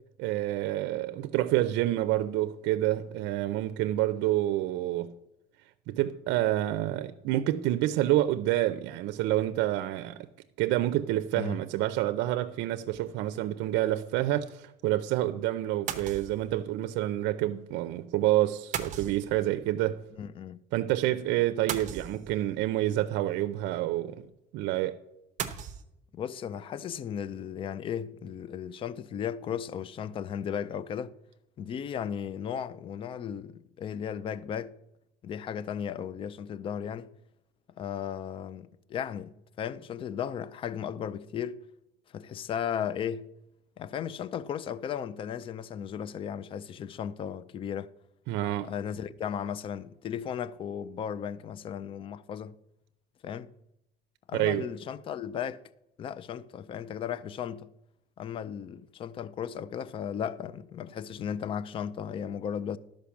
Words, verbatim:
آه، ممكن تروح فيها الجيم برضو كده. آه، ممكن برضو بتبقى ممكن تلبسها اللي هو قدام، يعني مثلا لو انت كده ممكن تلفها، ما مم. تسيبهاش على ظهرك. في ناس بشوفها مثلا بتقوم جايه لفاها ولابسها قدام، لو في زي ما انت بتقول مثلا راكب ميكروباص اتوبيس حاجه زي كده. مم. فانت شايف ايه طيب؟ يعني ممكن ايه مميزاتها وعيوبها او لا؟ بص انا حاسس ان ال... يعني ايه ال- الشنطه اللي هي الكروس او الشنطه الهاند باج او كده، دي يعني نوع، ونوع ال... ايه اللي هي الباك باك دي حاجه تانية، او اللي هي شنطه الظهر يعني. آه يعني فاهم، شنطه الظهر حجم اكبر بكتير، فتحسها ايه يعني، فاهم الشنطه الكروس او كده وانت نازل مثلا نزوله سريعه مش عايز تشيل شنطه كبيره. اه. آه نازل الجامعه مثلا، تليفونك وباور بانك مثلا ومحفظه، فاهم. اما ايوه. الشنطه الباك لا شنطه، فاهم انت كده رايح بشنطه. اما الشنطه الكروس او كده فلا، ما بتحسش ان انت معاك شنطه، هي مجرد بس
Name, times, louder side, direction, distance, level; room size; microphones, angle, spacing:
voice 1, 0.2-5.1 5.9-10.3 10.6-20.0 20.7-24.3 24.5-25.0 48.3-48.7 54.3-54.7, right 14 dB, 80° right, 0.5 m, -28 dB
sound 1, 12.9-13.2 15.9-16.5 18.7-19.7 21.7-22.6 25.4-25.8, right 8 dB, 45° right, 0.8 m, -36 dB
voice 2, 20.2-20.6 26.1-31.2 31.6-34.7 35.2-37.1 37.8-41.7 42.1-43.3 43.8-47.9 48.7-52.5 53.2-53.5 54.3-55.6 56.0-57.7 58.2-62.8, left 8 dB, 30° left, 0.4 m, -35 dB
12.0 x 5.2 x 7.0 m
cardioid pair, 165°, 19 cm